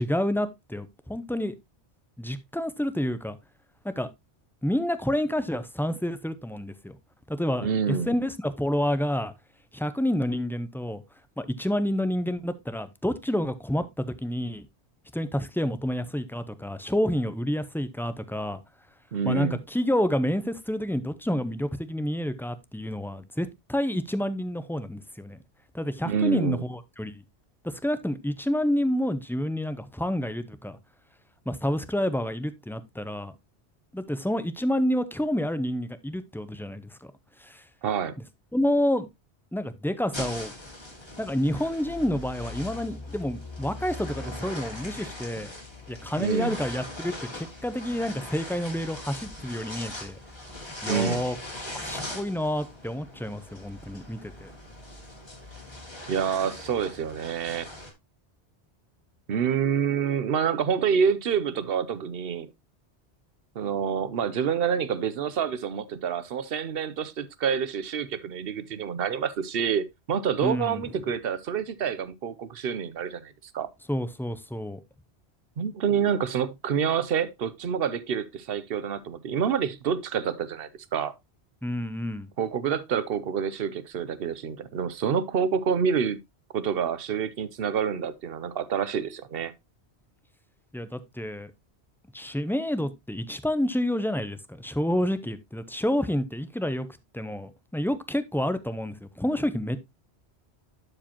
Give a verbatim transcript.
違うなって本当に実感するというか、なんかみんなこれに関しては賛成すると思うんですよ。例えば う エスエん。ヌエス のフォロワーがひゃくにんの人間と、まあ、いちまん人の人間だったら、どっちの方が困った時に人に助けを求めやすいかとか、商品を売りやすいかとか、うまあなんかん。企業が面接するときにどっちの方が魅力的に見えるかっていうのは絶対いちまん人の方なんですよね。だってうひゃくにんのん。方より、だ少なくともいちまん人も自分になんかファンがいるとか、まあ、サブスクライバーがいるってなったら、だってそのいちまん人は興味ある人間がいるってことじゃないですか。はい。でそのなんかでかさを、なんか日本人の場合はいまだに、でも若い人とかってそういうのを無視して、いや、う金にあるん。からやってるって結果的になんか正解のレールを走ってるように見えて、いやー、賢いなーって思っちゃいますよ、本当に見てて。いやー、そうですよね。うーん、まあなんか本当に YouTube とかは特に、その、まあ自分が何か別のサービスを持ってたら、その宣伝として使えるし、集客の入り口にもなりますし、まああとはう動画を見てん、くれたら、それ自体がもう広告収入になるじゃないですか。そうそうそ本当になんかその組み合わせ、どっちもができるって最強だなと思って、今までどっちかだったじゃないですか。う。うんうん。広告だったら広告で集客するだけだし、みたいな。でもその広告を見ることが収益につながるんだっていうのはなんか新しいですよね。いや、だって、知名度って一番重要じゃないですか、正直言って。だって商品っていくらよくっても、よく結構あると思うんですよ。この商品めっ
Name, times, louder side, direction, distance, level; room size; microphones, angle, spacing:
voice 1, 0.0-1.5 2.2-3.4 3.8-4.1 4.6-7.0 7.3-9.3 9.7-11.0 11.4-14.6 15.1-18.6 19.2-25.4 25.7-27.2 27.6-30.8 31.5-33.3 33.9-37.1 37.4-37.6 38.5-39.1 39.5-40.5 41.2-45.5 45.9-50.2 50.8-51.4 51.6-54.5 70.4-70.8 73.9-74.8 81.6-82.3 90.7-91.5 92.1-96.9 97.1-99.8, left 1 dB, 5° left, 0.3 m, -29 dB
voice 2, 7.6-8.2 19.1-19.6 26.0-26.6 37.8-38.2 46.2-46.6 50.9-51.2 56.1-57.7 59.3-62.5 63.5-73.7 75.6-81.1 82.4-86.2 86.5-89.5, right 7 dB, 60° right, 0.9 m, -27 dB
sound 1, 40.1-57.9, left 1 dB, 25° left, 2.0 m, -40 dB
11.5 x 4.9 x 2.8 m
omnidirectional pair, 1.1 m